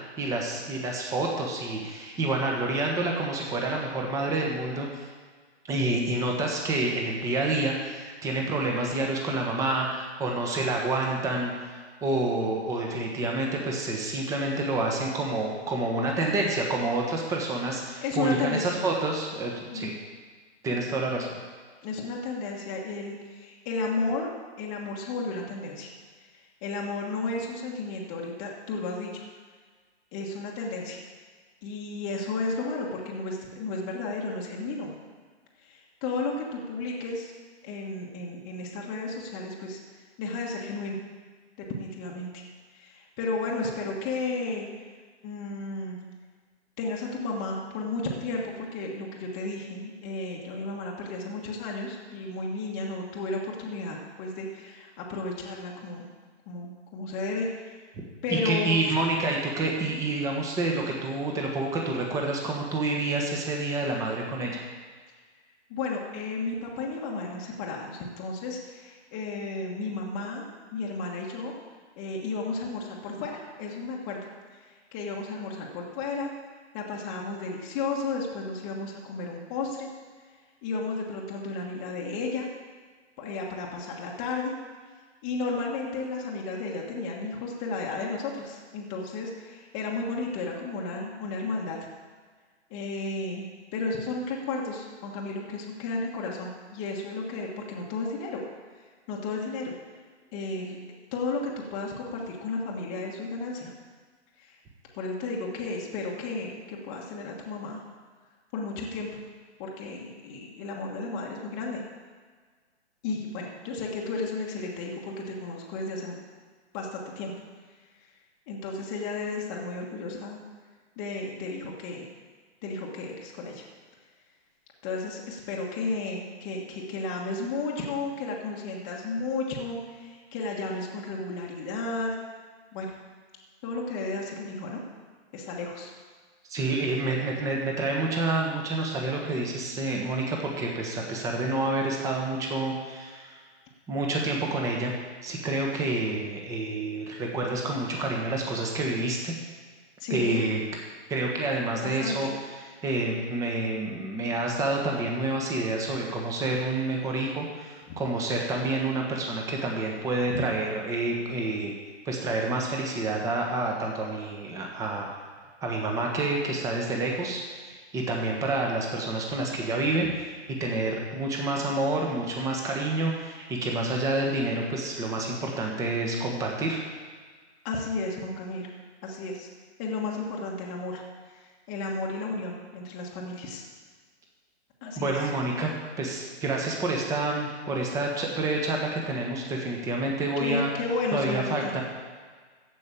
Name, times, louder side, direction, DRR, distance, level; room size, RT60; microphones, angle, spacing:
voice 1, 0.2-5.1 5.7-19.9 20.6-21.3 58.3-64.6 136.5-143.4 143.9-144.9 145.2-149.3 150.1-150.6 151.1-152.3 152.8-161.7 162.0-165.1 165.6-170.1 170.6-176.8 185.0-190.7 191.1-191.8, right 2 dB, 10° right, 0 dB, 1.3 m, -28 dB
voice 2, 18.0-18.8 19.7-19.8 21.8-24.3 24.6-25.9 26.6-29.2 30.1-31.0 31.6-34.9 35.6-37.3 37.6-39.8 40.2-41.0 41.7-42.4 42.7-44.7 45.2-46.0 46.8-56.1 56.5-57.8 58.2-58.9 65.7-70.4 70.7-71.5 72.0-74.2 74.6-76.3 76.7-79.9 80.6-82.5 83.2-84.5 85.2-91.8 92.7-98.4 99.1-99.7 100.3-100.8 101.1-103.7 104.4-104.6 104.9-107.8 108.5-109.1 109.6-111.8 113.0-116.2 116.7-117.3 118.5-120.4 121.0-122.1 122.6-123.7 124.8-132.2 132.7-132.9 133.6-134.8 135.3-135.9 150.0-150.4 151.8-152.3 157.9-158.0 160.3-160.4 177.6-178.7 179.0-179.5 179.8-181.0 181.3-183.6 184.8-185.3 190.4-191.7, left 3 dB, 20° left, -2 dB, 1.4 m, -33 dB
14.5 x 5.4 x 8.5 m, 1.5 s
hypercardioid pair, 155°, 35 cm